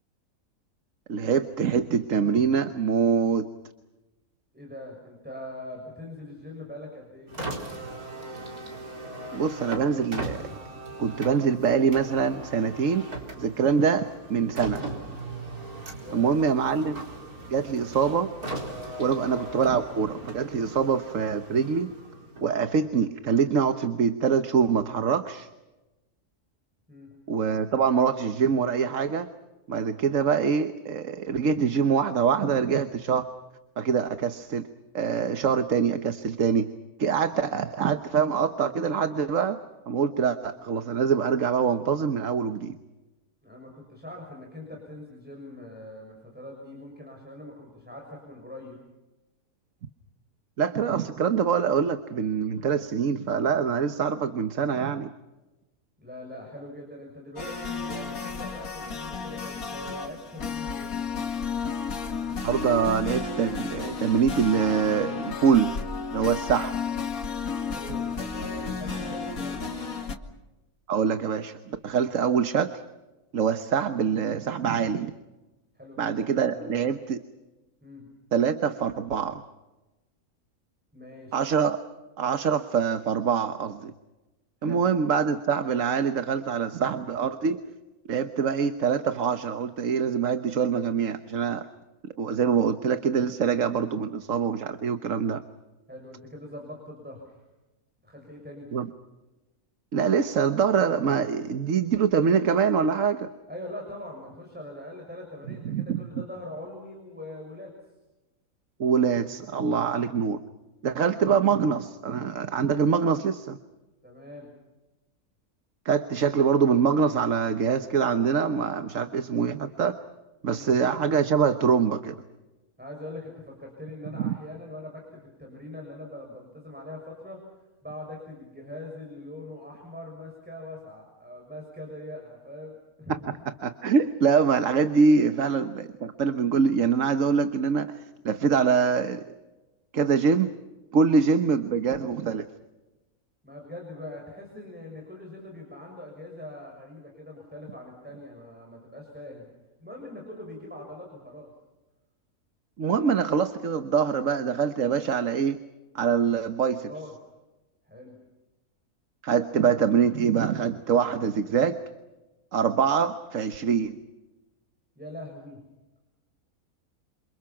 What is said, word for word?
لعبت حتة تمرينة موت. ايه ده؟ انت بتنزل الجيم بقالك قد ايه؟ بص انا بنزل، كنت بنزل بقالي مثلا سنتين، زي الكلام ده من سنة. المهم يا معلم، جات لي إصابة، وانا انا كنت بلعب كورة، فجات لي إصابة في في رجلي، وقفتني، خلتني اقعد في البيت ثلاث شهور ما اتحركش. مم. وطبعا ما رحتش الجيم ولا اي حاجة. بعد كده بقى ايه، آه، رجعت الجيم واحدة واحدة، رجعت شهر، بعد كده اكسل، آه، شهر تاني اكسل تاني، قعدت قعدت فاهم اقطع كده لحد بقى اما قلت لا خلاص انا لازم ارجع بقى وانتظم من اول وجديد. انا ما كنتش اعرف انك انت بتنزل جيم آه، من الفترات دي، ممكن عشان انا ما كنتش عارفك من قريب. لا كده، اصل الكلام ده بقى اقول لك من من ثلاث سنين، فلا انا لسه عارفك من سنه يعني. لا لا، حلو جدا. انت دلوقتي يعني انت بقى في الجيم بقالك فترة، لعبت تمارين ايه؟ النهارده لعبت تمرينة ال- البول اللي هو السحب. حلو. آه، خدت كام شكل؟ اقول لك يا باشا، دخلت اول شكل اللي هو السحب، السحب عالي. حلو بعد جدا. كده لعبت مم. ثلاثة في أربعة، ماشي. عشرة عشرة في في أربعة قصدي. حلو. المهم بعد السحب العالي دخلت على السحب الأرضي، لعبت بقى إيه ثلاثة في عشرة. قلت إيه لازم أهدي شوية المجاميع، عشان أنا زي ما قلت لك كده لسه راجع برضو من إصابة ومش عارف إيه والكلام ده. حلو، انت كده ظبطت الظهر. دخلت ايه تاني؟ لا لسه الظهر، ما دي اديله تمرينة كمان ولا حاجة. ايوه، لا طبعا ما تخش على الاقل ثلاث تمارين، انت كده كل ده ظهر علوي و- ولاتس. ولاد الله عليك نور. دخلت بقى ماجنس، أنا عندك الماجنس لسه. تمام. خدت شكل برضو من الماجنس على جهاز كده عندنا، ما مش عارف اسمه ايه حتى، بس حاجة شبه الترومبا كده. عايز اقول لك، انت فكرتني ان انا احيانا وانا بكتب التمرينه اللي انا ب- بنتظم عليها فتره، بقعد اكتب الجهاز اللي لونه احمر ماسكه واسعه، آه، ماسكه ضيقه، فاهم؟ لا ما الحاجات دي فعلا بتختلف من كل، يعني انا عايز اقول لك ان انا لفيت على كذا جيم، كل جيم بجهاز مختلف. ما بجد بقى تحس ان ان كل جيم بيبقى عنده اجهزه غريبه كده مختلفه عن التانيه، ما, ما تبقاش فاهم. المهم ان كله بيجيب عضلات وخلاص. المهم انا خلصت كده الظهر، بقى دخلت يا باشا على ايه، على البايسبس. باي. حلو. خدت بقى تمرينة ايه بقى، خدت واحدة زجزاج أربعة في عشرين. يا لهوي.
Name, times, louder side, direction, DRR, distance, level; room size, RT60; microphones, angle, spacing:
voice 1, 1.1-3.5 9.3-10.5 11.0-13.0 13.4-14.8 16.1-17.1 17.5-18.3 19.0-21.9 22.4-25.5 27.3-29.3 29.7-33.3 33.8-34.7 34.9-36.7 37.0-39.6 39.9-42.8 50.6-55.1 62.4-65.7 66.1-66.7 70.9-72.7 73.3-75.1 76.0-77.2 78.3-79.4 81.3-81.8 82.2-83.9 84.6-87.6 88.1-91.6 92.2-95.4 98.7-98.9 99.9-103.3 105.6-106.1 108.8-110.4 110.8-113.6 115.8-120.0 120.4-122.2 124.1-124.3 133.1-133.2 133.6-137.9 138.2-139.2 139.9-140.5 140.9-142.5 152.8-155.6 155.9-156.9 159.2-161.8 162.5-164.0, right 6 dB, 60° right, 9 dB, 1.4 m, -24 dB
voice 2, 4.5-7.4 15.9-16.3 26.9-27.2 43.4-48.8 56.0-60.9 67.7-69.6 75.7-76.8 77.8-78.1 80.9-81.4 84.6-84.9 95.9-97.5 98.0-98.7 103.5-107.7 114.0-114.5 120.5-120.7 122.8-127.4 127.8-133.2 141.0-141.2 143.4-149.5 149.8-151.5 156.2-156.4 156.7-157.1 157.8-158.2 165.0-165.6, left 1 dB, 5° right, 0 dB, 6.4 m, -42 dB
Car, 7.3-22.7, right 2 dB, 85° right, 4.8 m, -38 dB
sound 1, 57.4-70.1, left 5 dB, 70° left, 2.5 m, -33 dB
28.5 x 28.0 x 5.8 m, 1.0 s
omnidirectional pair, 1.5 m